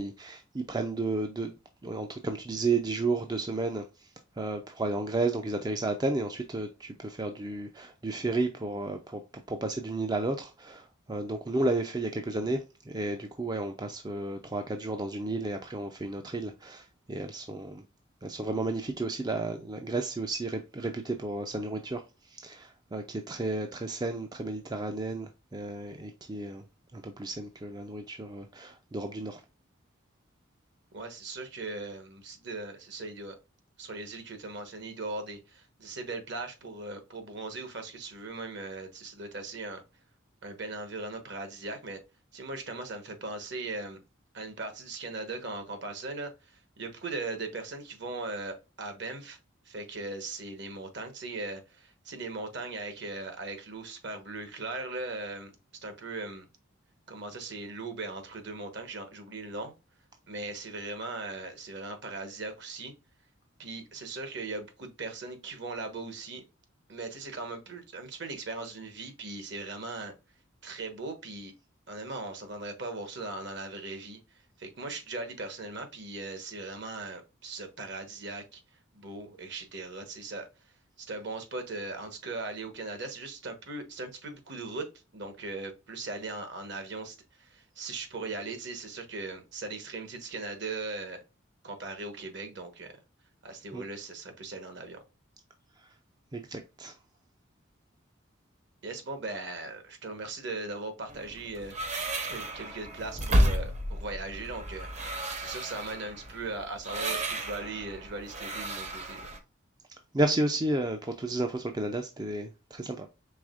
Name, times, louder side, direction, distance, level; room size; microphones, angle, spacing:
voice 1, 0.0-1.5 1.8-3.8 4.4-9.2 9.5-17.8 18.2-22.0 22.3-26.6 26.9-29.4 93.7-93.8 96.3-96.9 110.1-113.1, right 2 dB, 20° right, 0.4 m, -32 dB
voice 2, 30.9-33.3 33.8-39.8 40.4-42.0 42.3-44.0 44.3-49.4 49.6-55.5 55.8-56.5 57.1-59.7 60.3-62.9 63.6-66.4 66.9-70.1 70.6-71.5 71.9-74.2 74.6-78.6 78.9-80.5 81.0-84.9 85.1-91.2 91.6-93.0 93.4-95.0 98.8-101.8 102.2-109.3, right 3 dB, 60° right, 1.1 m, -39 dB
sound 1, 101.1-109.4, right 1 dB, 35° right, 0.8 m, -32 dB
4.8 x 3.4 x 2.4 m
head